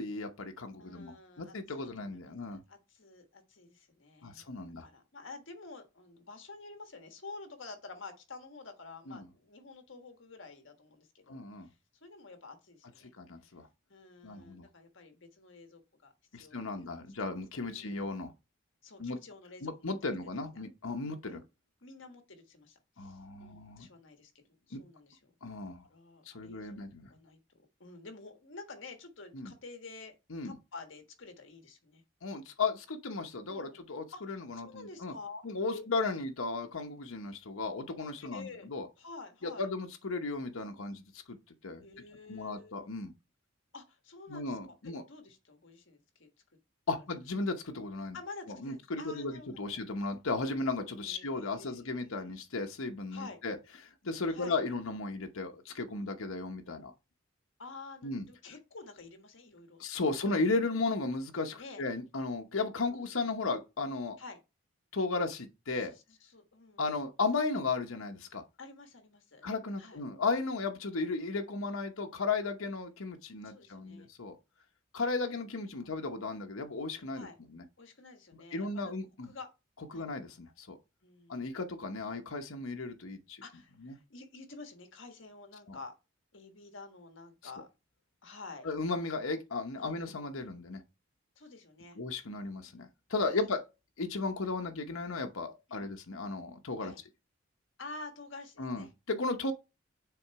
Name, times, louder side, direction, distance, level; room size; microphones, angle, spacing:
voice 1, 0.0-2.6 4.2-4.9 9.1-9.3 11.3-11.7 13.2-13.7 14.2-14.7 16.3-18.3 19.0-19.2 19.6-21.4 23.0-23.9 24.7-24.8 25.4-25.8 26.3-27.1 29.3-29.5 30.3-30.6 32.2-35.1 35.4-38.9 39.4-41.4 41.6-41.8 42.3-43.1 44.3-45.0 46.9-48.2 48.5-53.6 54.0-56.9 58.0-58.3 59.8-64.2 64.9-65.9 66.8-68.4 69.4-74.4 74.9-77.6 78.5-79.3 79.9-80.8 81.3-83.4 83.8-84.0 85.7-85.8 88.6-90.8 92.0-93.6 94.0-96.9 98.6-99.5, left 3 dB, 80° left, 0.9 m, -35 dB
voice 2, 0.8-4.5 4.8-13.1 13.9-16.9 17.3-17.4 17.8-18.1 18.8-20.7 21.3-21.4 21.8-25.3 25.9-27.4 27.8-30.1 30.4-32.0 33.5-33.8 34.1-34.2 34.6-35.4 35.7-35.8 38.2-38.7 39.0-39.7 41.8-42.7 43.7-46.3 48.1-49.8 51.0-52.4 53.1-53.4 54.3-54.6 57.6-59.8 61.5-61.8 62.8-63.2 64.2-64.4 65.8-66.9 68.6-69.5 69.8-70.0 73.4-74.1 75.8-75.9 77.1-77.4 77.8-78.9 79.2-79.5 79.9-80.1 81.0-81.8 82.0-82.2 83.4-85.9 86.3-87.7 88.2-88.7 89.8-90.2 91.4-92.0 93.3-93.4 95.7-96.0 96.8-97.0 97.8-98.9, left 3 dB, 65° left, 1.5 m, -50 dB
7.0 x 3.9 x 4.6 m
head